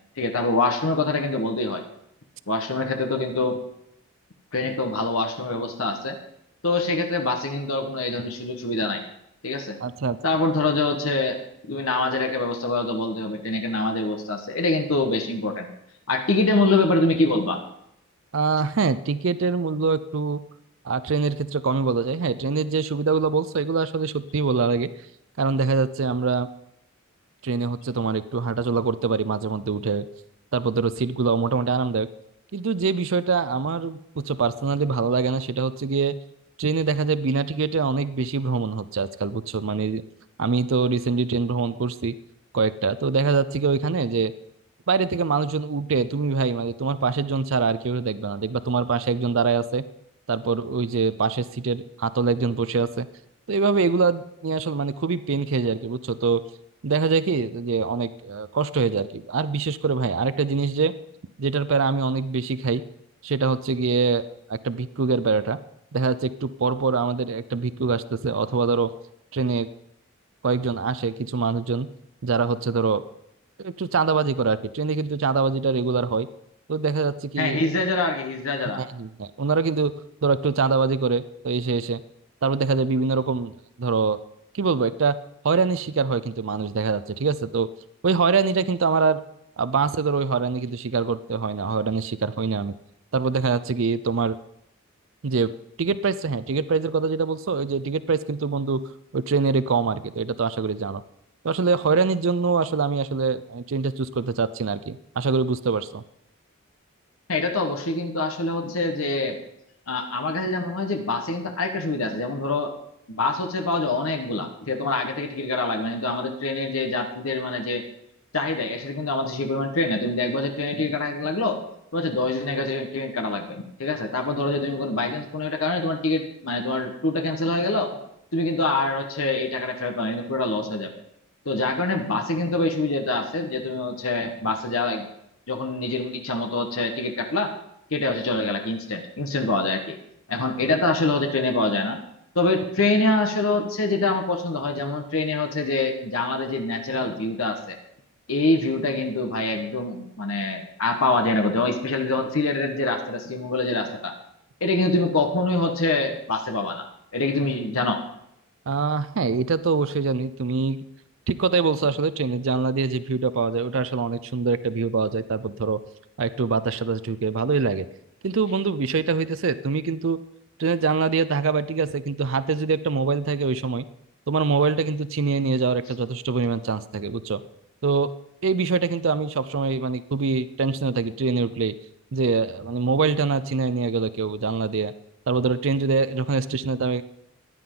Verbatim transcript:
ঠিক আছে, তারপর ওয়াশরুমের কথাটা কিন্তু বলতেই হয়। ওয়াশরুমের ক্ষেত্রে তো কিন্তু ট্রেনে তো ভালো ওয়াশরুমের ব্যবস্থা আছে। তো সেক্ষেত্রে বাসে কিন্তু আর কোনো এই ধরনের সুযোগ সুবিধা নাই। ঠিক আছে। আচ্ছা আচ্ছা। তারপর ধরো যে হচ্ছে তুমি নামাজের একটা ব্যবস্থা করা তো বলতে হবে, ট্রেনে একটা নামাজের ব্যবস্থা আছে, এটা কিন্তু বেশ ইম্পর্টেন্ট। আর টিকিটের মূল্য ব্যাপারে তুমি কি বলবা? আহ হ্যাঁ, টিকেটের মূল্য একটু আহ, ট্রেনের ক্ষেত্রে কমই বলা যায়। হ্যাঁ, ট্রেনের যে সুবিধাগুলো বলছো এগুলো আসলে সত্যিই বলা লাগে। কারণ দেখা যাচ্ছে আমরা ট্রেনে হচ্ছে তোমার একটু হাঁটাচলা করতে পারি মাঝে মধ্যে উঠে। তারপর ধরো সিটগুলো মোটামুটি আরামদায়ক। কিন্তু যে বিষয়টা আমার হচ্ছে পার্সোনালি ভালো লাগে না সেটা হচ্ছে গিয়ে ট্রেনে দেখা যায় বিনা টিকিটে অনেক বেশি ভ্রমণ হচ্ছে আজকাল, বুঝছো? মানে আমি তো রিসেন্টলি ট্রেন ভ্রমণ করছি কয়েকটা, তো দেখা যাচ্ছে কি ওইখানে যে বাইরে থেকে মানুষজন উঠে তুমি ভাই মানে তোমার পাশের জন ছাড়া আর কেউ দেখবে না, দেখবা তোমার পাশে একজন দাঁড়ায় আছে, তারপর ওই যে পাশের সিটের হাতল একজন বসে আছে। তো এইভাবে এগুলা নিয়ে আসলে মানে খুবই পেন খেয়ে যায় আর কি, বুঝছো? তো দেখা যায় কি যে অনেক আহ, কষ্ট হয়ে যায় আর কি। আর বিশেষ করে ভাই আরেকটা জিনিস যে যেটার প্যারা আমি অনেক বেশি খাই সেটা হচ্ছে গিয়ে একটা ভিক্ষুকের প্যারাটা। দেখা যাচ্ছে একটু পর পর আমাদের একটা ভিক্ষুক আসতেছে, অথবা ধরো ট্রেনে কয়েকজন আসে কিছু মানুষজন যারা হচ্ছে ধরো একটু চাঁদাবাজি করে আর কি। ট্রেনে কিন্তু চাঁদাবাজিটা রেগুলার হয়। তো দেখা যাচ্ছে কি হ্যাঁ, হিজড়া যারা আর কি, হিজড়া যারা। হ্যাঁ, হ্যাঁ, হ্যাঁ, ওনারা কিন্তু ধরো একটু চাঁদাবাজি করে, তো এসে এসে তারপর দেখা যায় বিভিন্ন রকম ধরো কি বলবো একটা হয়রানির শিকার হয় কিন্তু মানুষ, দেখা যাচ্ছে। ঠিক আছে, তো ওই হয়রানিটা কিন্তু আমার আর আহ, বাসে ধরো ওই হয়রানি কিন্তু স্বীকার করতে হয় না, হয়রানির শিকার হই না আমি। তারপর দেখা যাচ্ছে কি তোমার যে টিকিট প্রাইস, হ্যাঁ টিকিট প্রাইসের কথা যেটা বলছো, ওই যে টিকিট প্রাইস কিন্তু বন্ধু ওই ট্রেনেরই কম আর কি। তো এটা তো আশা করি জানো। তো আসলে হয়রানির জন্য আসলে আমি আসলে ট্রেনটা চুজ করতে চাচ্ছি না আর কি। আশা করি বুঝতে পারছো। হ্যাঁ, এটা তো অবশ্যই, কিন্তু আসলে হচ্ছে যে আহ, আমার কাছে যেমন হয় যে বাসে কিন্তু আরেকটা সুবিধা আছে, যেমন ধরো বাস হচ্ছে পাওয়া যায় অনেকগুলা, যে তোমার আগে থেকে টিকিট কাটা লাগবে না। কিন্তু আমাদের ট্রেনের যে যাত্রীদের মানে যে চাহিদা, এর সাথে কিন্তু আমাদের সেই পরিমাণ ট্রেন না। তুমি দেখবো যে ট্রেনের টিকিট কাটা লাগলো তোমার হচ্ছে দশ দিনের কাছে টিকিট কাটা লাগবে। ঠিক আছে, তারপর ধরো যে তুমি কোনো বাই চান্স কোনো একটা কারণে তোমার টিকিট মানে তোমার ট্যুরটা ক্যান্সেল হয়ে গেল, তুমি কিন্তু আর হচ্ছে এই টাকাটা ফেরত পাবে না, কিন্তু পুরোটা লস হয়ে যাবে। তো যার কারণে বাসে কিন্তু এই সুবিধাটা আছে যে তুমি হচ্ছে বাসে যা যখন নিজের ইচ্ছা মতো হচ্ছে টিকিট কাটলা, কেটে হচ্ছে চলে গেল, ইনস্ট্যান্ট ইনস্ট্যান্ট পাওয়া যায় আর কি। এখন এটা তো আসলে হচ্ছে ট্রেনে পাওয়া যায় না। তবে ট্রেনে আসলে হচ্ছে যেটা আমার পছন্দ হয়, যেমন ট্রেনে হচ্ছে যে জানলাতে যে ন্যাচারাল ভিউটা আছে, এই ভিউটা কিন্তু ভাই একদম মানে আর পাওয়া যায় না কোথাও। স্পেশালি যখন সিলেটের যে রাস্তাটা, শ্রীমঙ্গলের যে রাস্তাটা, এটা কিন্তু তুমি কখনোই হচ্ছে বাসে পাবা না। এটা কি তুমি জানো? আহ হ্যাঁ, এটা তো অবশ্যই জানি। তুমি ঠিক কথাই বলছো। আসলে ট্রেনের জানলা দিয়ে যে ভিউটা পাওয়া যায় ওটা আসলে অনেক সুন্দর একটা ভিউ পাওয়া যায়। তারপর ধরো আহ, একটু বাতাস টাতাস ঢুকে ভালোই লাগে। কিন্তু বন্ধু বিষয়টা হইতেছে তুমি কিন্তু ট্রেনের জানলা দিয়ে তাকাবা ঠিক আছে, কিন্তু হাতে যদি একটা মোবাইল থাকে ওই সময় তোমার মোবাইলটা কিন্তু ছিনিয়ে নিয়ে যাওয়ার একটা যথেষ্ট পরিমাণ চান্স থাকে, বুঝছো? তো এই বিষয়টা কিন্তু আমি সবসময় মানে খুবই টেনশনে থাকি ট্রেনে উঠলে, যে আহ, মানে মোবাইলটা না ছিনিয়ে নিয়ে গেল কেউ জানলা দিয়ে। তারপর ধরো ট্রেন যদি যখন স্টেশনে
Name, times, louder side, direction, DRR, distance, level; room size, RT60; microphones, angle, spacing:
voice 1, 0.2-1.8 2.5-3.6 4.5-6.2 6.6-9.0 9.4-9.8 10.2-11.4 11.7-15.7 16.1-17.6 77.4-78.8 107.3-109.4 109.9-112.7 113.1-117.8 118.3-121.6 121.9-128.0 128.3-130.9 131.4-135.1 135.5-137.5 137.9-140.0 140.3-142.0 142.3-147.8 148.3-154.1 154.6-156.9 157.1-158.0, left 2 dB, 80° left, 4 dB, 1.3 m, -25 dB
voice 2, 9.8-10.2 18.3-20.4 20.8-24.9 25.4-26.5 27.4-30.1 30.5-32.1 32.5-36.1 36.6-40.0 40.4-42.1 42.5-44.3 44.9-49.8 50.3-53.1 53.5-56.4 56.8-60.9 61.4-62.8 63.2-64.2 64.5-65.6 65.9-68.9 69.3-69.7 70.4-71.9 72.2-73.0 73.6-76.3 76.7-77.7 78.8-79.9 80.2-82.0 82.4-83.5 83.8-84.2 84.5-85.2 85.4-87.7 88.0-89.2 89.6-92.7 93.1-94.4 95.2-95.5 95.8-101.0 101.4-106.0 158.7-160.8 161.3-165.8 166.2-167.9 168.2-170.2 170.6-173.9 174.3-177.4 177.8-178.1 178.4-181.7 182.1-184.9 185.3-187.0, right 4 dB, 65° right, 15 dB, 0.5 m, -24 dB
15.0 x 10.5 x 3.8 m, 0.78 s
head